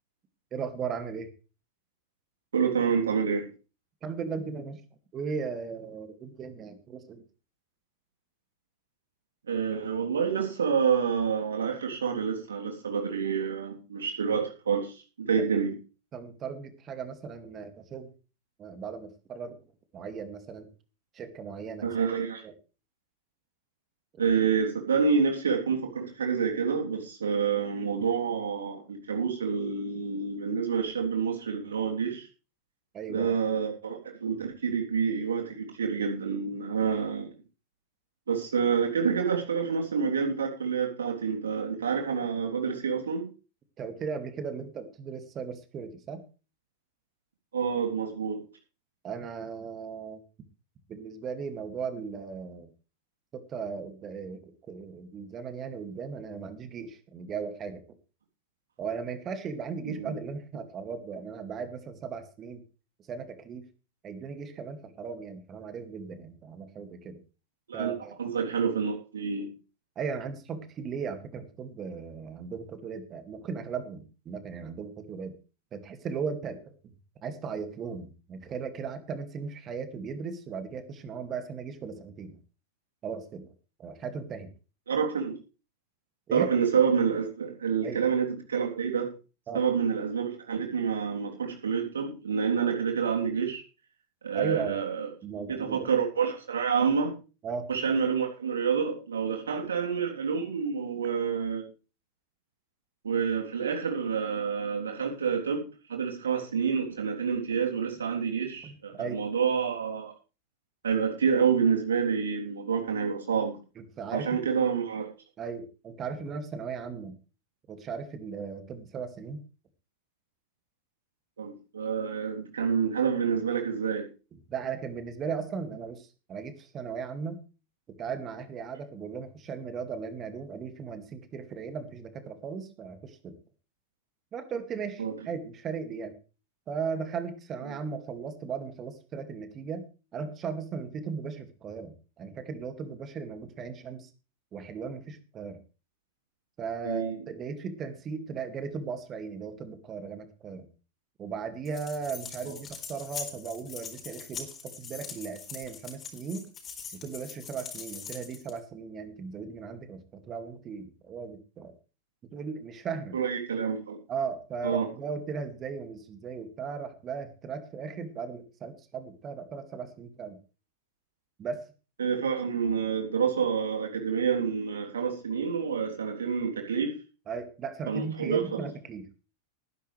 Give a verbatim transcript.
ايه الاخبار؟ عامل ايه؟ كله تمام، انت عامل ايه؟ الحمد لله الدنيا ماشيه. وايه آه، ايه الدنيا يعني خلاص انت؟ أه والله لسه على آخر الشهر، لسه لسه بدري، آه، مش دلوقتي خالص. انت ايه الدنيا؟ انت متارجت حاجه مثلا كشغل آه، بعد ما تتخرج معين مثلا، شركه معينه مثلا؟ أه أه صدقني نفسي أكون فكرت في حاجة زي كده، بس أه موضوع الكابوس ال- بالنسبة للشاب المصري اللي هو الجيش ده ايوه. واخد من تفكيري كبير، وقت كتير جدا. أنا بس آه، كده كده هشتغل في نفس المجال بتاع الكلية بتاعتي. انت انت عارف أنا بدرس ايه أصلا؟ انت قلت لي قبل كده ان انت بتدرس سايبر سكيورتي صح؟ اه مظبوط. انا بالنسبه لي موضوع الخطه الزمن يعني قدام، انا ما عنديش جيش يعني، دي اول حاجه. هو انا ما ينفعش يبقى عندي جيش بعد اللي انا هتعرض له، يعني انا هبقى قاعد مثلا سبع سنين وسنه تكليف، هيدوني جيش كمان، فحرام يعني، حرام عليهم جدا يعني عمل حاجه زي كده. ف لا انت حظك حلو في النقطة دي. ايوه انا عندي صحاب كتير ليا على فكره في طب، آه، عندهم اخوات ولاد، آه، ممكن اغلبهم مثلا يعني عندهم اخوات ولاد. فتحس اللي هو انت عايز تعيط لهم يعني، تخيل كده قعد ثمان سنين في حياته بيدرس وبعد كده يخش معاهم بقى سنه جيش ولا سنتين، خلاص كده آه، حياته انتهت. تعرف ان تعرف ايه؟ ان سبب من الأسباب ايوه. الكلام اللي انت بتتكلم عليه ده، اه. سبب من الاسباب اللي خلتني ما ما ادخلش كليه الطب، ان ان انا كده كده عندي جيش. ايوه. آه، جيت الموضوع. افكر واخش في ثانويه عامه، اه. اخش علم علوم وعلم رياضه. لو دخلت علم علوم و... وفي الاخر آه، دخلت طب، هدرس خمس سنين وسنتين امتياز ولسه عندي جيش. ايوه. الموضوع هيبقى كتير قوي بالنسبه لي، الموضوع كان هيبقى صعب. انت عارف. عشان كده ما... ايوه انت عارف ان انا في ثانويه عامه ما كنتش عارف الطب سبع سنين. طب آه، كان الهدف بالنسبه لك ازاي؟ لا انا كان بالنسبه لي اصلا، انا بص انا جيت في ثانويه عامه، كنت قاعد مع اهلي قاعده فبقول لهم اخش علم رياضه ولا علم علوم، قالوا لي في مهندسين كتير في العيله مفيش دكاتره خالص فاخش طب. رحت قلت ماشي عادي مش فارق لي يعني. فدخلت ثانويه عامه وخلصت، بعد ما خلصت طلعت النتيجه. انا ما كنتش عارف اصلا ان في طب بشري في القاهره، يعني فاكر اللي هو طب بشري موجود في عين شمس وحلوان، مفيش في القاهره. مم. فلقيت في التنسيق طلع جالي طب قصر عيني اللي هو طب القاهره جامعه القاهره. وبعديها مش عارف جيت اختارها، فبقول لوالدتي قالت لي بص خد بالك اللي اسنان خمس سنين وطب بشري سبع سنين. قلت لها ليه سبع سنين يعني؟ انت بتزودي من عندك؟ بس قلت لها وانت هو بت- بتقول مش فاهمه. ولا اي كلام خالص. اه فرحت اه. بقى قلت لها ازاي ومش ازاي وبتاع، رحت بقى طلعت في الاخر بعد ما سالت اصحابي وبتاع لا طلعت سبع سنين فعلا. بس هي فعلا دراسة أكاديميا خمس سنين وسنتين تكليف. أي- لا سنتين امتياز فالموضوع وسنه خلص. تكليف.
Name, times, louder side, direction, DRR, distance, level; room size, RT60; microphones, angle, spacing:
voice 1, 0.5-1.3 4.0-4.8 5.1-7.2 16.1-18.1 18.6-19.6 19.9-20.7 21.1-21.9 22.4-22.5 24.1-24.2 32.9-33.3 43.8-46.2 49.0-50.2 50.9-52.7 53.3-57.8 58.8-62.6 63.1-63.7 64.0-67.2 67.7-68.1 70.0-75.4 75.7-76.7 77.2-82.4 83.0-83.5 83.8-84.5 86.3-86.5 87.8-88.0 89.5-89.6 94.3-94.8 95.2-95.9 97.4-97.7 108.6-109.2 113.8-114.5 115.4-117.1 117.7-119.4 124.5-127.4 127.9-133.4 134.3-136.2 136.7-139.9 140.1-144.1 144.5-145.6 146.6-150.7 151.2-156.5 156.9-161.7 162.3-163.2 164.1-170.4 171.4-171.7 177.3-179.0, right 6 dB, 25° right, 9 dB, 2.4 m, -37 dB
voice 2, 2.5-3.5 9.5-15.8 21.8-22.4 24.2-32.3 33.1-37.3 38.3-43.3 47.5-48.4 60.0-60.1 67.7-67.9 68.2-69.5 84.9-85.3 86.3-89.1 89.5-93.6 94.2-95.1 95.4-97.1 97.7-101.7 103.0-110.1 110.8-113.6 114.1-115.1 121.4-124.1 135.0-135.1 146.8-147.2 163.1-164.0 164.6-164.9 172.0-176.9 177.9-178.4, right 6 dB, 70° right, 1 dB, 3.5 m, -28 dB
sound 1, 151.6-158.6, left 6 dB, 25° left, 4.5 m, -42 dB
19.0 x 10.5 x 3.4 m, 0.33 s
figure-of-eight pair, 90°, 0 cm